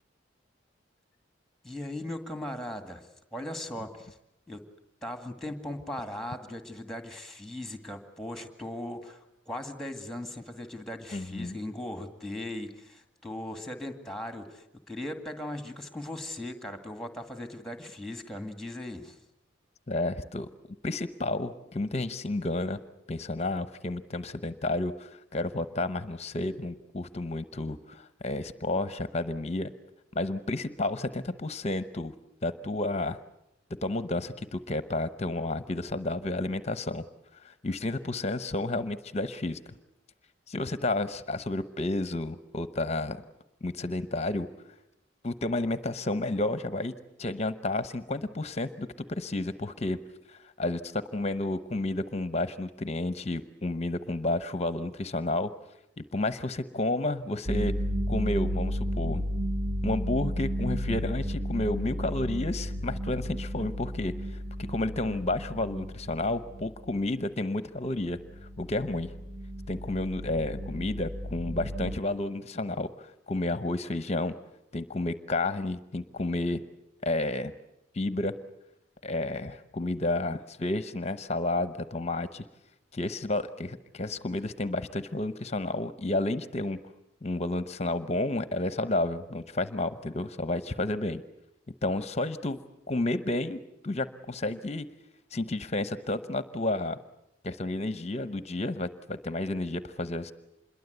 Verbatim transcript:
E aí, meu camarada, olha só, eu tava um tempão parado de atividade física, poxa, tô quase dez anos sem fazer atividade física, Uhum. engordei, tô sedentário. Eu queria pegar umas dicas com você, cara, pra eu voltar a fazer atividade física. Me diz aí. Certo. O principal, que muita gente se engana, pensando, ah, eu fiquei muito tempo sedentário, quero voltar, mas não sei, não curto muito eh, esporte, academia. Mas o principal, setenta por cento da tua, da tua mudança que tu quer para ter uma vida saudável é a alimentação. E os trinta por cento são realmente atividade física. Se você está sobre o peso ou está muito sedentário, tu ter uma alimentação melhor já vai te adiantar cinquenta por cento do que tu precisa, porque às vezes tu está comendo comida com baixo nutriente, comida com baixo valor nutricional, e por mais que você coma, você comeu, vamos supor, um hambúrguer com refrigerante, comeu mil calorias, mas tu ainda sente fome. Por quê? Porque como ele tem um baixo valor nutricional, pouca comida tem muita caloria, o que é ruim. Você tem que comer é, comida com bastante valor nutricional, comer arroz, feijão, tem que comer carne, tem que comer é, fibra, é, comida verde, né? Salada, tomate, que, esses, val- que, que essas comidas têm bastante valor nutricional e além de ter um, um valor nutricional bom, ela é saudável, não te faz mal, entendeu? Só vai te fazer bem. Então, só de tu comer bem, tu já consegue sentir diferença tanto na tua questão de energia do dia, vai, vai ter mais energia para fazer as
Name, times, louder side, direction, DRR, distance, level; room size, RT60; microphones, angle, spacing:
voice 1, 1.6-3.0 3.3-4.2 4.5-4.6 5.0-19.2, left 1 dB, ahead, 7 dB, 2.1 m, -38 dB
voice 2, 11.1-11.6 19.9-20.5 20.8-22.8 23.1-29.7 30.1-32.1 32.4-33.2 33.8-37.0 37.4-39.6 40.5-43.2 43.6-44.5 45.2-46.9 47.2-50.0 50.3-55.5 56.0-57.7 58.1-59.3 59.8-64.4 64.7-68.2 68.6-69.1 69.7-74.3 74.7-76.6 77.0-77.5 77.9-78.3 79.0-82.4 82.9-86.8 87.2-91.2 91.8-92.6 92.9-94.9 95.3-97.0 97.4-100.3, left 2 dB, 35° left, 12 dB, 0.9 m, -31 dB
sound 1, 57.5-67.2 68.0-72.0, equal, 40° right, 1.3 m, -33 dB
26.5 x 22.0 x 8.1 m, 0.83 s
head